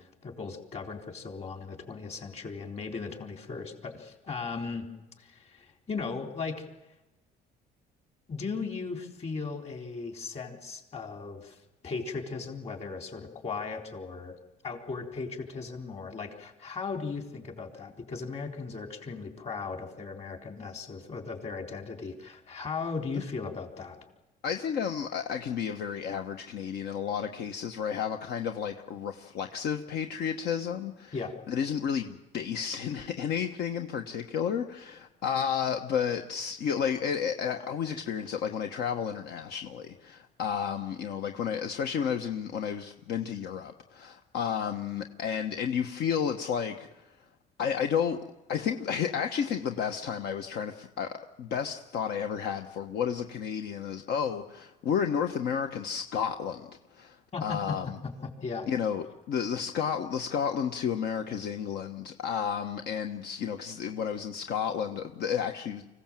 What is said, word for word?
they're both governed for so long in the twentieth century and maybe the twenty-first. But, um, you know, like, do you feel a sense of patriotism, whether a sort of quiet or outward patriotism, or like, how do you think about that? Because Americans are extremely proud of their Americanness, of, of their identity. How do you feel about that? I think I'm, I can be a very average Canadian in a lot of cases where I have a kind of like reflexive patriotism yeah. that isn't really based in anything in particular. Uh, but, you know, like, I, I always experience it like when I travel internationally, um, you know, like when I, especially when I was in, when I was been to Europe, um, and, and you feel it's like, I, I don't, I think, I actually think the best time I was trying to, uh, best thought I ever had for what is a Canadian is, oh, we're in North American Scotland. Um, yeah. You know, the, the Scot, the Scotland to America's England. Um, and, you know, cause when I was in Scotland, actually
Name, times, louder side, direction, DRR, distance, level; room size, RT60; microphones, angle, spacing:
voice 1, 0.0-4.9 5.2-6.7 8.3-11.6 11.8-14.4 14.6-24.0 31.1-31.3 57.3-57.8 58.2-58.7, left 4 dB, 40° left, 3 dB, 4.0 m, -37 dB
voice 2, 24.4-31.1 31.5-47.1 47.6-48.2 48.5-58.0 58.7-65.8, left 7 dB, 75° left, 5 dB, 1.3 m, -32 dB
25.0 x 16.5 x 7.6 m, 1.0 s
cardioid pair, 110°, 17 cm